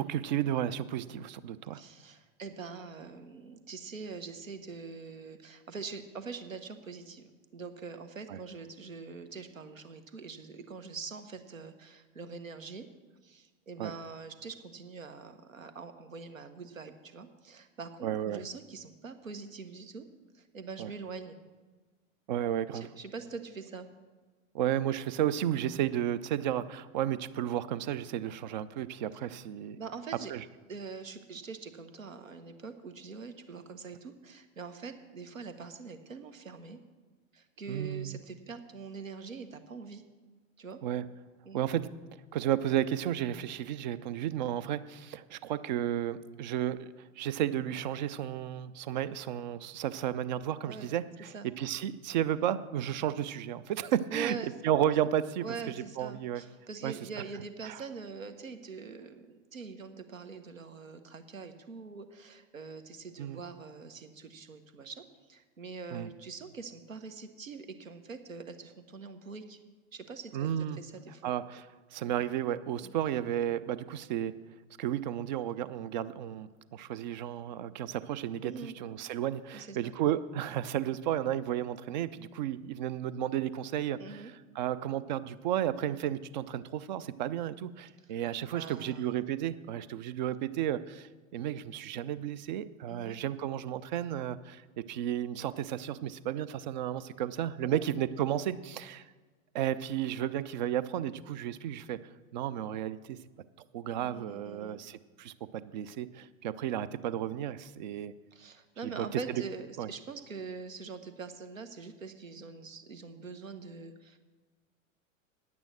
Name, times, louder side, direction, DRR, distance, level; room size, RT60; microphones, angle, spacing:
voice 1, 0.0-1.8 8.3-8.4 13.8-13.9 18.0-18.4 20.8-20.9 22.3-22.9 24.5-29.8 30.3-30.4 37.7-38.2 40.8-41.1 41.5-41.9 42.3-54.4 54.6-56.4 56.8-56.9 57.6-57.8 63.2-63.4 65.9-66.1 70.3-70.8 71.2-74.3 74.8-99.1 99.5-102.0 102.3-103.2 103.7-108.1 108.8-109.4 109.8-109.9, right 11 dB, 35° right, 16 dB, 0.4 m, -33 dB
voice 2, 1.7-12.9 13.2-20.1 20.3-21.4 22.7-23.9 29.7-30.3 30.7-36.8 37.3-40.0 40.6-40.8 41.4-41.6 50.7-50.9 51.3-51.5 54.1-54.5 55.0-55.1 55.4-65.0 65.3-69.6 69.9-71.3 72.8-73.0 78.4-78.8 79.5-79.9 84.0-84.3 88.5-89.0 92.9-93.2 97.6-97.8 104.0-104.8 108.3-114.2, right 4 dB, 75° right, 9 dB, 1.1 m, -44 dB
9.6 x 8.8 x 6.2 m, 1.3 s
figure-of-eight pair, 90°, 40 cm